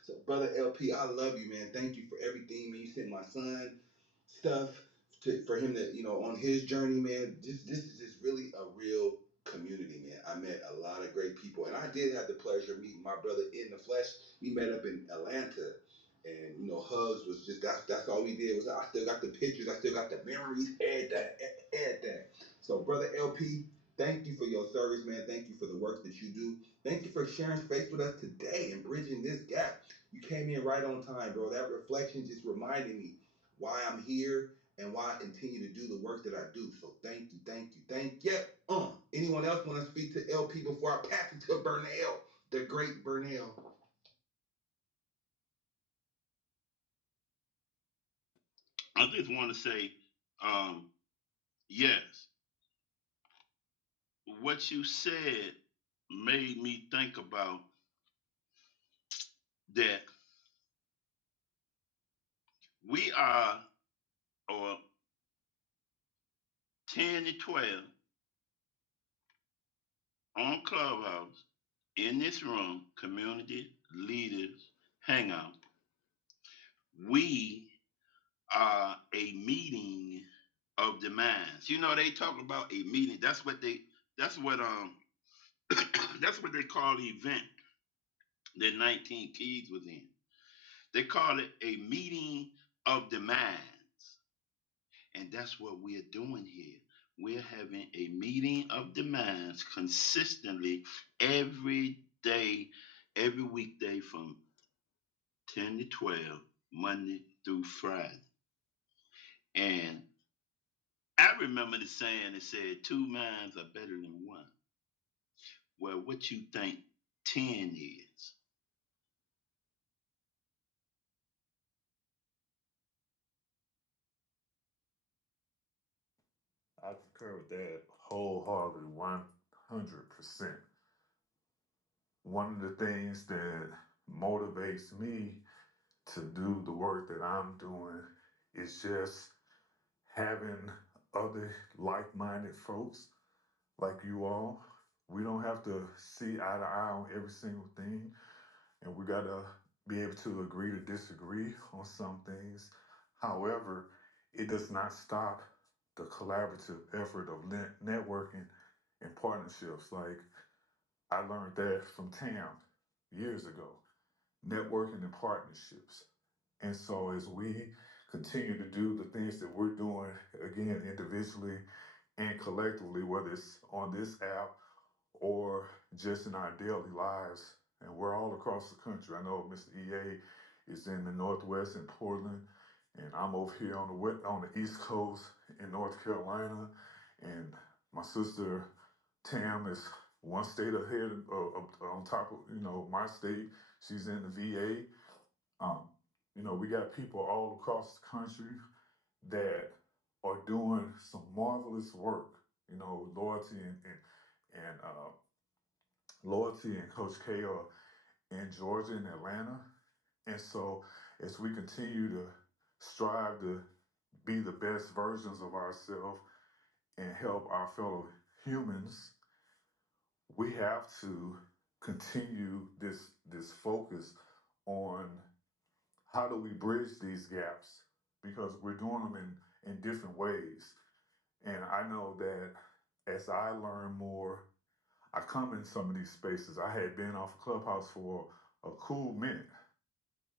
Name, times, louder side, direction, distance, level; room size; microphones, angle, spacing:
voice 1, 0.0-3.7 4.3-4.8 5.2-9.1 9.5-23.6 24.0-26.5 26.8-33.1 33.6-34.4 34.8-42.2 42.5-43.5, right 2 dB, 20° right, 1.1 m, -37 dB
voice 2, 49.0-49.9 50.4-50.8 51.7-52.2 54.3-55.5 56.1-57.6 59.1-59.2 59.7-60.0 62.8-63.6 64.5-64.8 66.9-67.9 70.4-71.3 72.0-74.5 75.0-75.5 76.4-76.7 77.0-77.6 78.5-80.3 80.8-83.8 84.2-84.9 85.7-87.4 88.6-90.0 90.6-92.5 92.9-94.1 95.1-96.8 97.2-101.9 102.2-104.3 105.5-106.4 106.7-107.2 107.4-108.2 109.1-110.0 111.2-114.4 115.4-116.8 117.3-118.3, left 10 dB, 70° left, 0.5 m, -35 dB
voice 3, 126.8-129.2 129.5-130.6 132.2-135.6 136.1-138.3 138.5-139.3 140.1-140.8 141.1-143.1 143.8-144.8 145.1-149.6 149.9-155.5 156.0-158.7 159.0-160.4 161.1-162.5 163.1-163.8 164.4-166.0 166.6-174.7 175.2-177.5 177.8-188.9 189.2-195.2 195.6-195.8 196.4-198.7 199.2-199.8 200.2-202.3 202.7-205.1 206.2-208.0 208.3-209.7 210.3-212.4 212.8-213.7 214.2-216.4 217.0-219.1 220.3-221.4 221.8-224.4 224.7-225.3 226.1-227.8 228.2-229.3 229.6-230.7 231.4-232.7 233.1-234.4 235.1-239.6, equal, 10° left, 0.7 m, -40 dB
3.5 x 2.5 x 3.5 m
cardioid pair, 90°, 30 cm